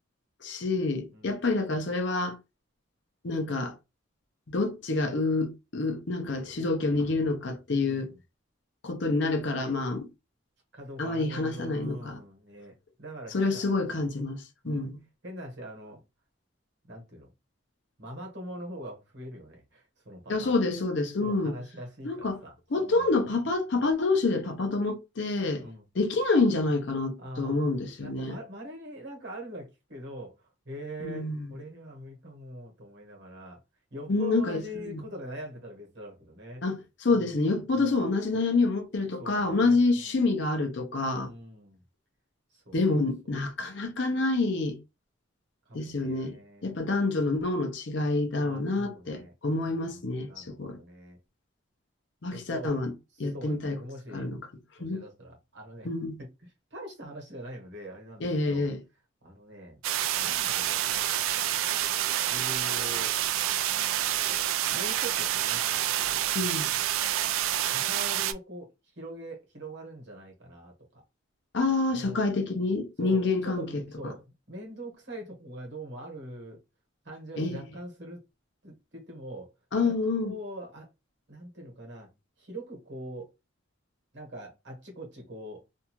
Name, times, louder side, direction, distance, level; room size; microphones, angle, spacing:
voice 1, 0.4-2.4 3.2-3.7 4.5-8.1 8.8-10.1 11.0-12.2 13.3-15.0 20.3-21.6 22.0-22.4 22.7-25.6 25.9-28.4 31.0-31.5 34.1-35.0 36.6-41.3 42.7-44.8 45.7-46.4 46.6-50.8 52.2-52.9 53.2-53.8 54.1-54.4 54.8-55.0 55.8-56.2 58.2-58.8 66.3-66.7 71.5-73.8 77.4-77.6 79.7-80.3, left 3 dB, 60° left, 0.6 m, -27 dB
voice 2, 7.7-8.2 10.7-12.7 13.0-14.1 14.6-14.9 15.2-16.0 16.8-17.3 18.0-20.8 21.2-23.1 25.6-25.8 27.2-27.7 28.0-33.6 33.9-36.6 37.1-37.9 39.2-40.3 41.0-41.8 42.5-42.8 43.3-43.4 45.7-46.7 48.4-49.3 49.7-51.2 52.3-52.8 53.2-54.3 54.8-55.9 56.2-58.7 59.2-59.8 60.2-60.8 62.3-63.1 64.7-66.3 67.7-71.0 71.9-72.3 73.0-76.6 77.0-78.2 78.6-79.5 79.8-80.9 81.3-82.1 82.4-83.3 84.1-85.6, right 1 dB, 55° right, 1.2 m, -43 dB
sound 1, 59.8-68.3, right 12 dB, 85° right, 0.3 m, -28 dB
2.6 x 2.3 x 2.9 m
head